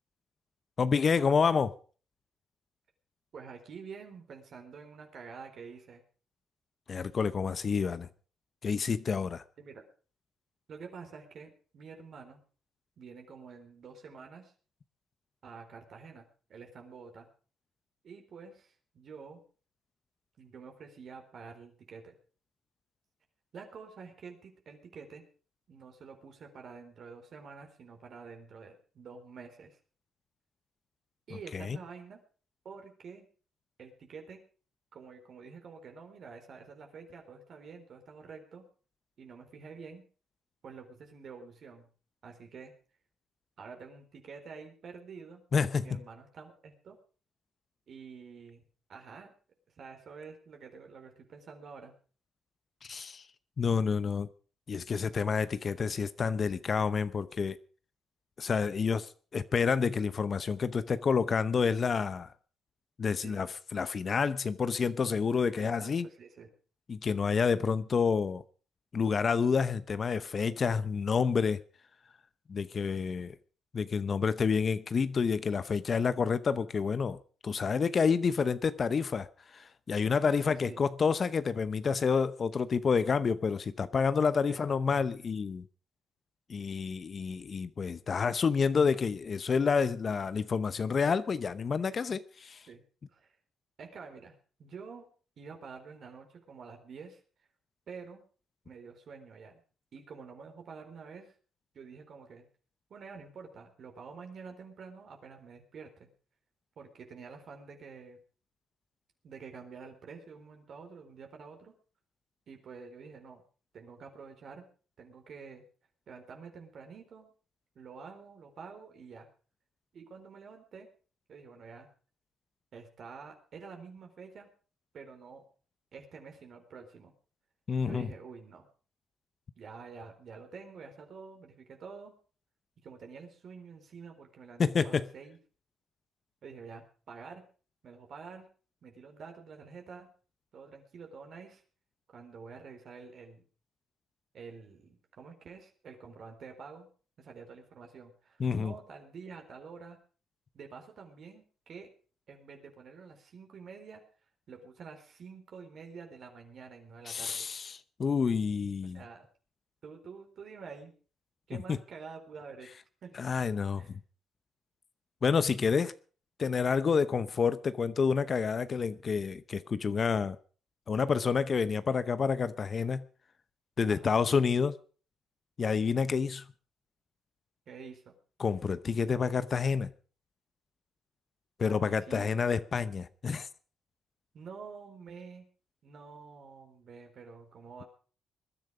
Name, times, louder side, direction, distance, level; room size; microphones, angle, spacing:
voice 1, 0.8-1.7 6.9-8.1 8.6-9.4 31.5-31.8 45.5-46.0 52.8-53.2 53.6-54.3 54.7-57.6 58.4-62.3 63.0-66.1 66.9-68.4 68.9-71.6 72.5-73.3 73.7-77.2 77.4-79.3 79.5-85.6 86.5-92.6 127.7-128.1 134.6-135.1 148.4-148.7 157.1-159.0 161.5-161.8 163.1-164.0 165.2-165.9 166.4-170.4 170.9-173.0 173.8-174.7 175.6-176.4 178.4-179.9 181.6-183.5, left 5 dB, 45° left, 0.8 m, -29 dB
voice 2, 3.3-6.0 9.6-9.8 10.7-12.4 13.0-14.5 15.4-17.3 18.0-19.4 20.4-22.2 23.5-25.2 25.7-29.8 31.3-32.2 32.6-33.2 33.8-34.4 34.9-38.6 39.2-40.0 40.6-41.9 42.2-42.7 43.6-45.4 45.8-47.0 47.9-48.6 48.9-49.3 49.8-51.9 63.2-63.4 65.6-66.5 80.2-80.8 84.5-85.1 92.7-92.8 93.1-93.3 93.8-95.1 95.4-97.2 97.9-98.2 98.6-99.6 99.9-101.3 101.7-102.5 102.9-106.1 106.8-108.2 109.2-111.7 112.5-113.4 113.7-114.7 115.0-115.7 116.1-117.3 117.8-119.3 119.9-120.9 121.3-121.9 122.7-124.5 124.9-125.4 125.9-127.1 127.9-128.7 129.6-132.1 132.8-135.4 136.4-137.4 137.8-138.5 138.8-140.1 140.5-141.6 142.1-143.5 144.3-146.9 147.2-150.0 150.5-151.9 152.3-154.0 154.5-157.5 158.8-159.3 159.8-160.9 161.5-162.7 163.0-163.1 163.8-163.9 173.9-174.1 177.7-178.1 181.6-182.4 184.3-185.4 185.8-187.8, right 5 dB, 60° right, 4.0 m, -48 dB
20.5 x 10.5 x 5.0 m
cardioid pair, 90°, 0 cm